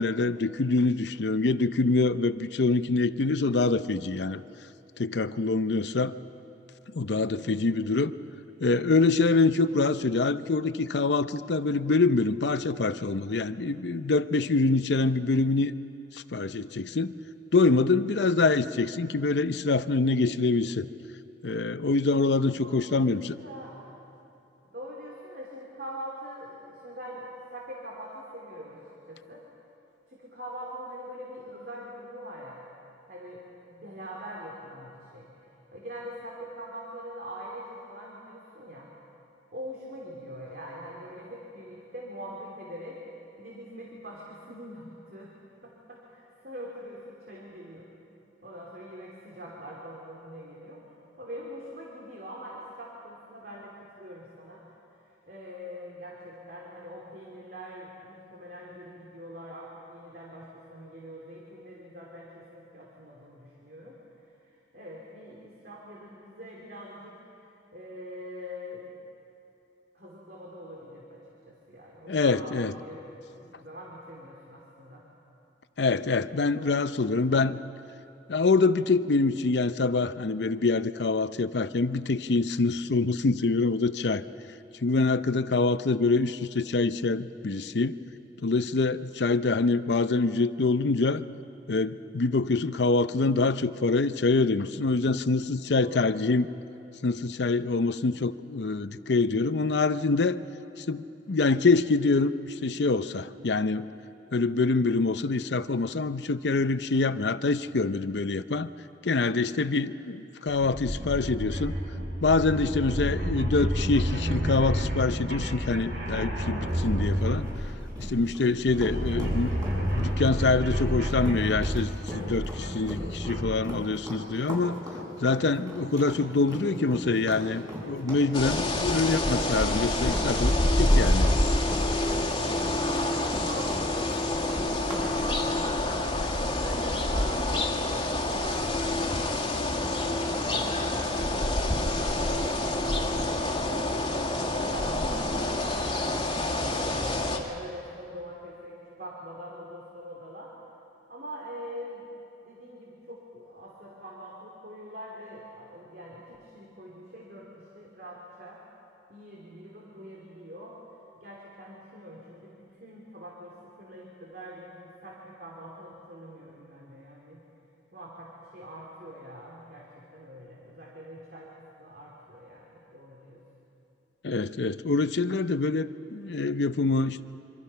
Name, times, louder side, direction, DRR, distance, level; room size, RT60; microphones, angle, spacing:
voice 1, 0.0-4.4 5.0-6.1 6.9-8.1 8.6-15.7 16.1-17.1 17.5-20.9 21.4-23.3 72.1-72.7 75.8-77.6 78.3-84.2 84.8-88.0 88.4-91.2 91.7-96.5 97.0-100.4 100.8-103.9 104.3-108.7 109.0-111.8 112.2-117.5 118.0-119.5 119.9-124.8 125.2-131.3 174.2-177.2, left 3 dB, 75° left, 13 dB, 0.6 m, -25 dB
voice 2, 22.6-23.8 24.6-28.8 29.1-29.4 30.1-32.6 33.1-38.9 39.5-43.0 43.4-45.4 45.6-47.9 48.4-54.6 55.3-64.0 64.5-67.2 67.7-68.9 69.9-75.0 76.5-76.9 95.7-96.0 129.7-130.0 131.9-139.1 139.9-144.3 144.7-146.8 147.3-150.5 151.1-152.1 152.4-158.6 159.1-160.8 161.2-167.4 167.9-173.4, equal, 55° right, -2 dB, 2.9 m, -43 dB
sound 1, 110.5-123.5, equal, 75° right, 3.9 m, -30 dB
sound 2, 116.7-135.1, equal, 20° right, 6.7 m, -39 dB
sound 3, 128.3-147.4, left 1 dB, 30° left, 2.0 m, -27 dB
26.0 x 25.0 x 5.7 m, 2.8 s
head